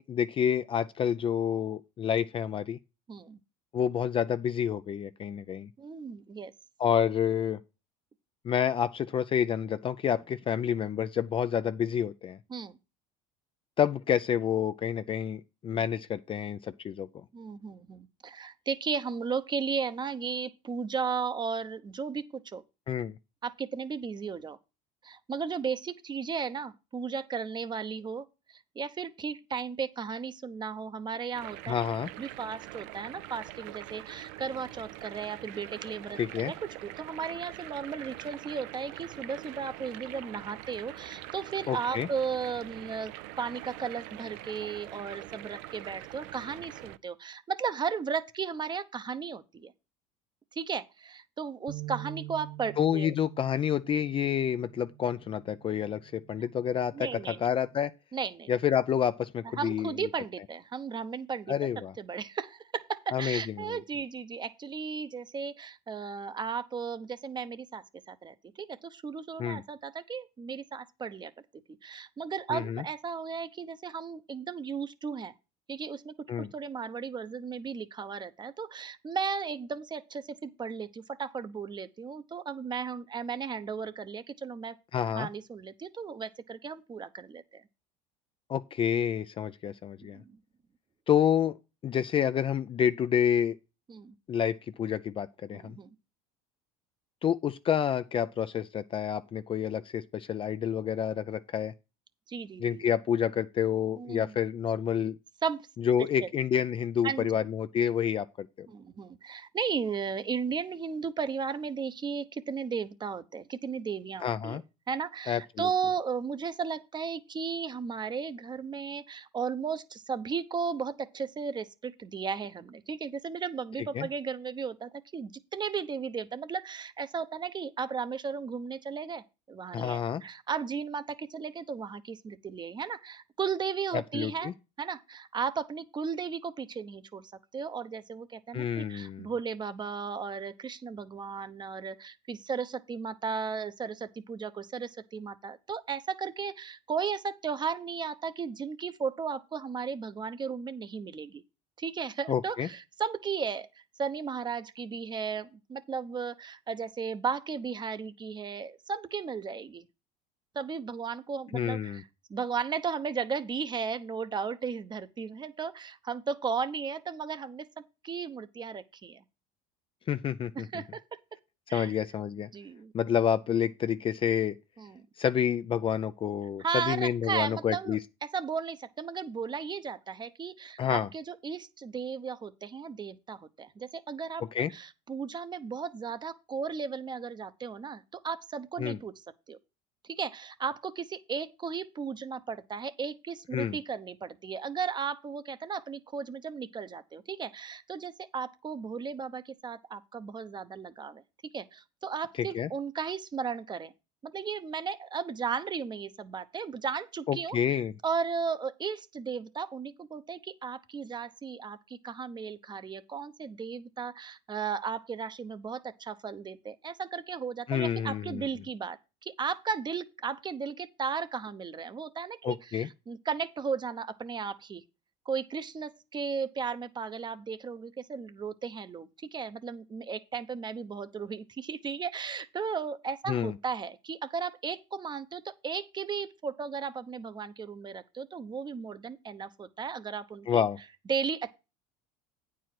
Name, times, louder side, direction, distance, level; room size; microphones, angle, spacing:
voice 1, 0.0-2.8 3.7-5.7 6.8-7.6 8.4-12.4 13.8-17.2 22.9-23.2 31.7-32.1 36.2-36.5 41.7-42.1 52.8-57.9 58.5-59.9 61.5-61.9 63.1-63.8 69.4-69.6 72.5-72.8 76.3-76.5 84.9-85.3 88.5-90.2 91.1-91.5 91.8-93.6 94.3-95.8 97.2-101.7 102.6-105.2 105.8-108.7 114.2-114.6 115.3-115.7 123.9-124.1 129.7-130.2 133.9-134.5 138.5-139.3 152.3-152.7 161.5-162.0 170.1-170.7 171.7-172.5 172.9-174.6 175.2-178.0 180.8-181.1 184.5-184.7 188.8-189.0 193.5-193.8 202.4-202.7 207.3-207.9 217.7-218.4 222.4-222.9 233.3-233.5 240.5-240.8, left 9 dB, 30° left, 0.4 m, -29 dB
voice 2, 3.1-3.4 5.8-6.5 12.5-12.8 15.7-15.8 17.3-22.6 23.4-24.6 25.0-31.7 32.2-36.2 36.5-36.6 36.8-49.7 50.5-53.1 56.9-57.4 58.1-58.5 59.6-61.6 62.0-71.3 71.8-75.3 75.7-84.8 85.1-87.6 90.0-90.4 93.9-94.1 95.5-95.9 102.3-102.8 104.0-104.3 105.4-105.7 106.0-106.3 107.0-107.3 108.7-134.5 134.8-151.4 151.8-159.9 160.5-162.0 162.3-169.2 170.6-171.0 171.7-171.9 172.5-172.9 174.8-175.0 176.6-189.1 189.5-189.6 190.1-201.2 201.5-203.9 204.2-207.6 208.0-224.8 225.3-240.6 241.1-241.5, right 6 dB, 25° right, 0.7 m, -35 dB
sound 1, 31.3-47.0, right 17 dB, 70° right, 0.5 m, -44 dB
sound 2, 51.7-57.9, right 17 dB, 50° right, 1.3 m, -46 dB
9.0 x 4.8 x 5.8 m
supercardioid pair, 115°, 18 cm